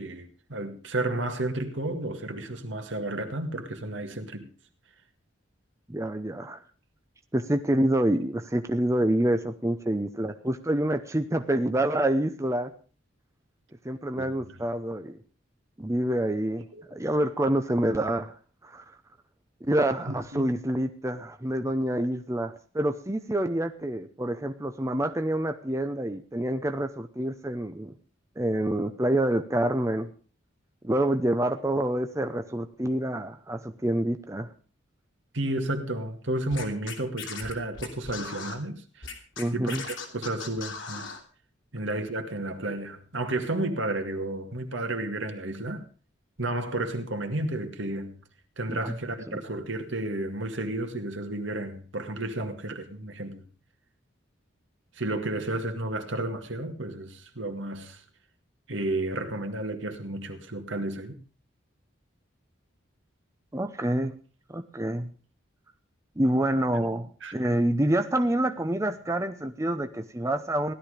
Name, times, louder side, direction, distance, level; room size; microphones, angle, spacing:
voice 1, 0.0-4.5 14.2-14.3 16.7-16.8 20.1-20.5 35.3-39.1 39.5-41.1 41.7-45.9 46.4-48.2 48.6-53.5 54.9-58.0 58.7-61.2 67.2-67.3, right 2 dB, 75° right, 2.1 m, -32 dB
voice 2, 5.9-6.6 7.3-12.7 13.8-15.2 15.8-18.3 18.6-18.8 19.6-27.9 28.4-30.1 30.8-34.5 39.4-39.8 48.7-48.9 49.3-49.4 63.5-64.1 64.5-65.1 66.2-70.7, right 1 dB, 15° right, 0.7 m, -27 dB
Scratching (performance technique), 36.5-38.6 39.0-41.2, left 5 dB, 80° left, 3.2 m, -38 dB
16.5 x 12.0 x 5.0 m
head